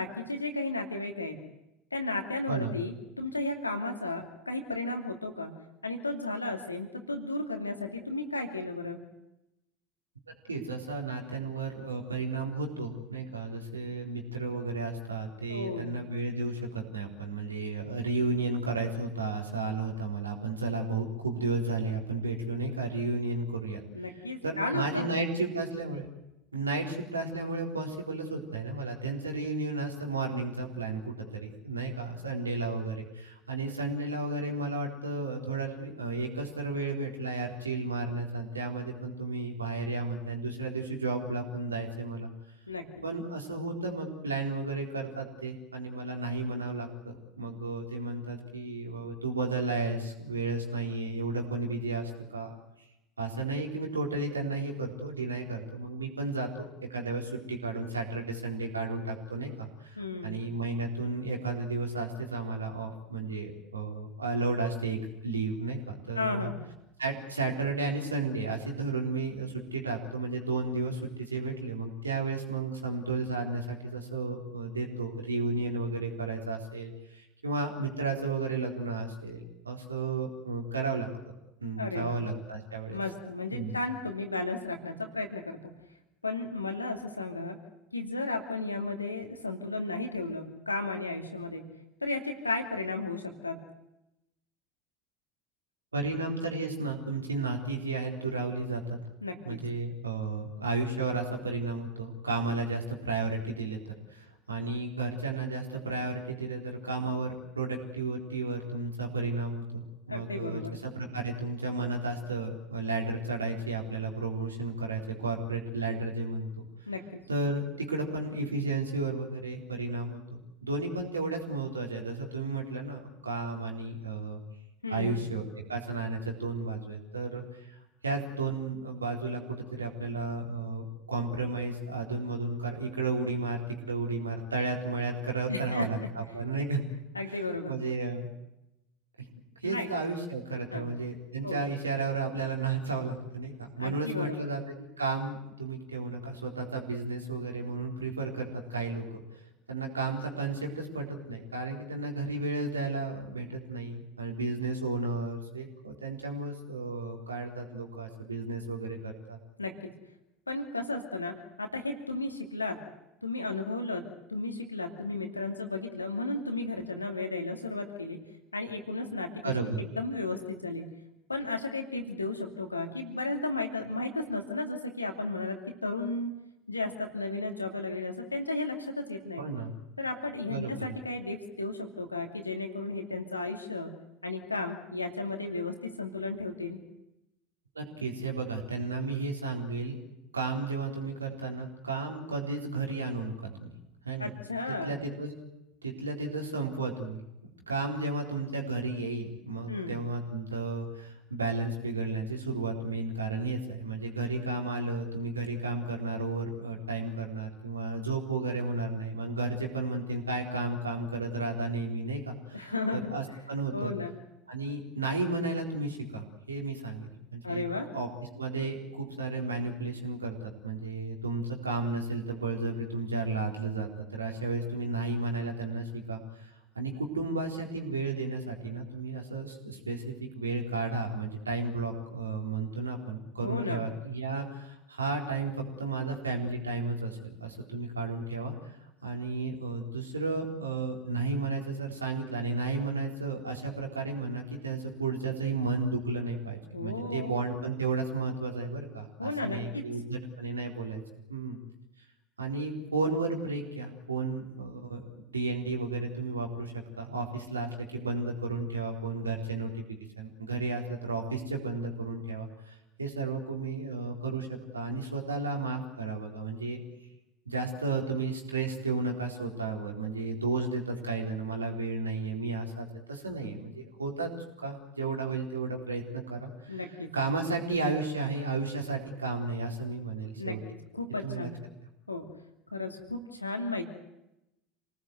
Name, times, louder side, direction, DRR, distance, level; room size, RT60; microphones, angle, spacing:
voice 1, 0.0-1.4 1.9-5.5 5.8-9.0 15.5-15.9 23.9-25.1 42.7-42.9 60.0-60.4 66.1-66.6 81.8-82.2 82.9-85.7 86.2-87.6 87.9-91.7 92.0-93.6 99.2-99.6 110.1-110.8 116.9-117.2 124.8-125.2 135.5-136.1 137.1-137.7 139.6-139.9 140.7-140.9 141.4-141.6 143.8-144.5 159.6-159.9 160.5-162.8 163.2-168.2 168.5-169.5 169.8-170.9 171.3-176.3 176.7-179.4 180.0-183.9 184.2-186.8 194.2-195.0 199.7-199.9 212.5-213.2 213.7-214.1 217.4-217.9 233.4-233.8 246.7-247.3 249.2-249.8 276.7-277.1 280.4-280.6 280.9-281.5 282.1-282.3 282.7-283.9, left 2 dB, 85° left, 5 dB, 2.5 m, -34 dB
voice 2, 2.5-2.8 10.5-23.8 24.4-26.1 26.5-42.3 43.0-52.5 53.2-66.5 67.0-81.1 81.6-83.0 83.5-83.8 95.9-99.0 99.4-116.7 117.3-124.4 124.9-125.4 125.7-127.8 128.0-136.8 137.2-138.3 139.6-149.2 149.7-159.4 169.4-169.9 179.4-179.7 180.5-181.0 187.7-190.0 190.3-193.7 194.0-194.3 194.7-195.3 195.8-213.9 214.5-217.7 217.9-218.1 218.4-220.3 220.6-238.8 239.0-251.6 252.4-259.8 260.2-266.8 267.5-274.3 274.6-276.8 277.1-280.6 281.2-281.5, right 3 dB, 85° right, 1 dB, 4.0 m, -33 dB
28.5 x 19.0 x 8.0 m, 0.90 s
figure-of-eight pair, 70°, 0 cm